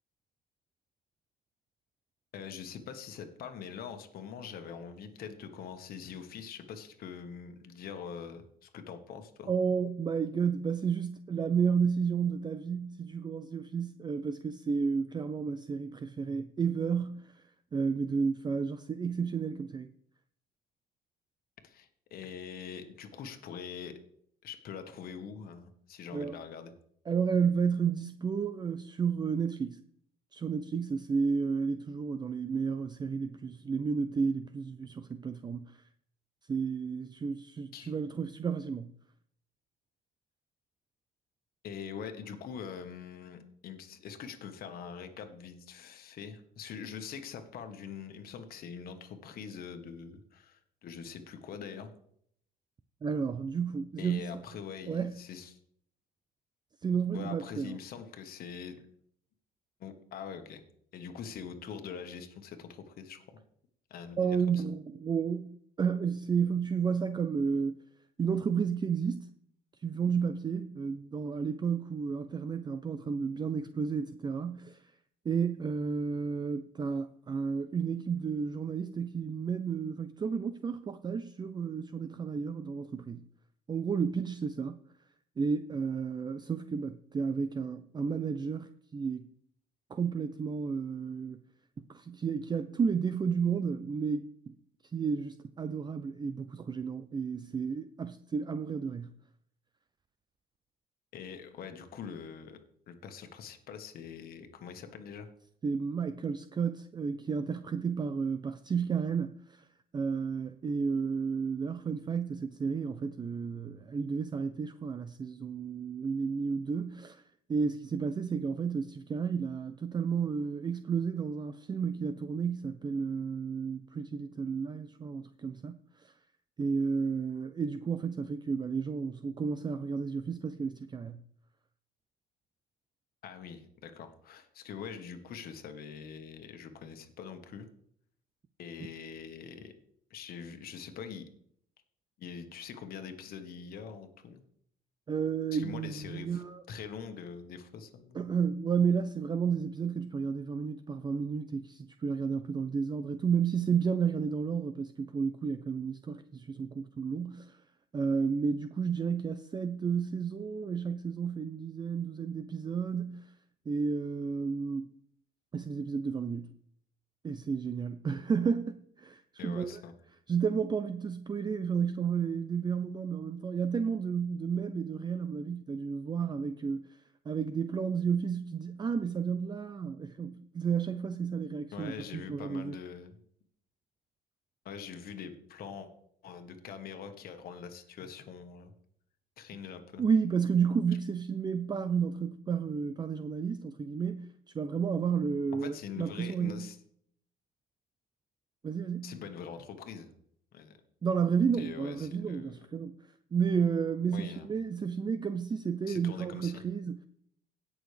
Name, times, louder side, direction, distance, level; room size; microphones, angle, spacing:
voice 1, 2.3-9.5 21.6-24.0 24.4-26.7 37.7-37.9 41.6-51.9 54.0-55.6 57.1-58.8 59.8-60.6 60.9-63.4 63.9-64.6 101.1-102.6 102.9-105.3 133.2-137.7 138.6-139.7 140.1-141.2 142.2-144.4 145.5-148.3 169.4-169.9 181.7-183.2 184.6-185.9 186.2-188.7 189.4-190.0 195.5-196.8 199.0-200.1 200.5-200.8 201.6-202.6 204.1-204.5 205.9-206.6, left 7 dB, 60° left, 1.3 m, -44 dB
voice 2, 9.5-17.4 17.7-19.9 26.1-26.4 27.1-29.8 30.3-35.8 36.5-38.9 53.0-54.4 54.9-55.2 56.8-57.8 64.2-67.8 68.2-69.3 69.8-74.8 75.2-83.3 83.7-84.8 85.4-89.3 89.9-91.4 91.9-94.5 94.9-99.1 105.6-109.7 109.9-117.2 117.5-126.1 126.6-131.2 145.1-146.6 148.1-157.6 157.9-163.3 163.7-164.9 165.5-166.5 167.2-169.8 170.3-182.8 190.0-196.7 198.6-199.2 201.0-207.0, right 6 dB, 25° right, 0.5 m, -32 dB
17.5 x 6.2 x 3.3 m
cardioid pair, 110°, 17 cm